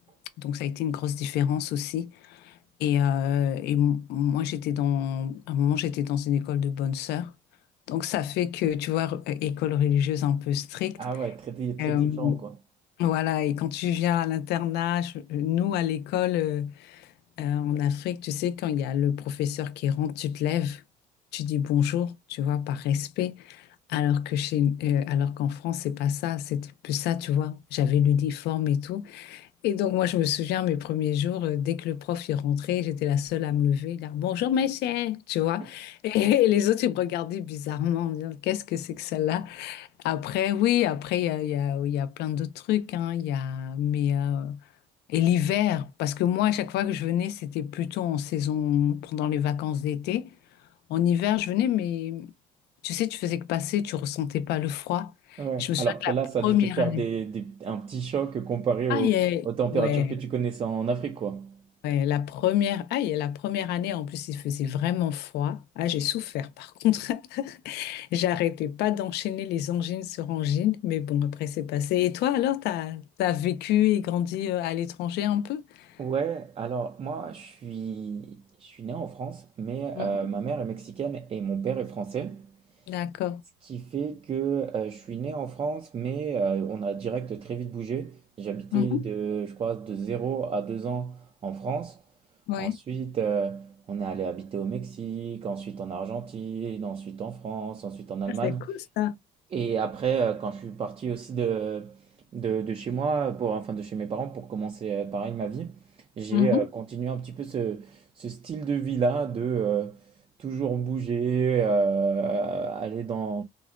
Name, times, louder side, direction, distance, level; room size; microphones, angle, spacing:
voice 1, 0.4-2.5 2.8-7.3 7.9-11.0 11.8-12.4 13.0-17.1 17.4-20.8 21.3-44.6 45.1-50.3 50.9-52.3 52.8-56.1 56.4-57.0 58.9-59.5 59.7-60.1 61.8-75.9 80.0-80.1 82.9-83.4 88.7-89.0 92.5-92.8 98.3-99.1 106.3-106.7, left 10 dB, 80° left, 0.5 m, -27 dB
voice 2, 11.0-12.6 17.4-17.5 55.4-59.1 59.4-61.6 76.0-82.5 83.6-92.0 92.6-98.6 99.5-102.0 102.3-105.8 106.2-110.1 110.4-113.4, right 6 dB, 35° right, 0.4 m, -30 dB
3.6 x 2.1 x 2.4 m
cardioid pair, 110°, 17 cm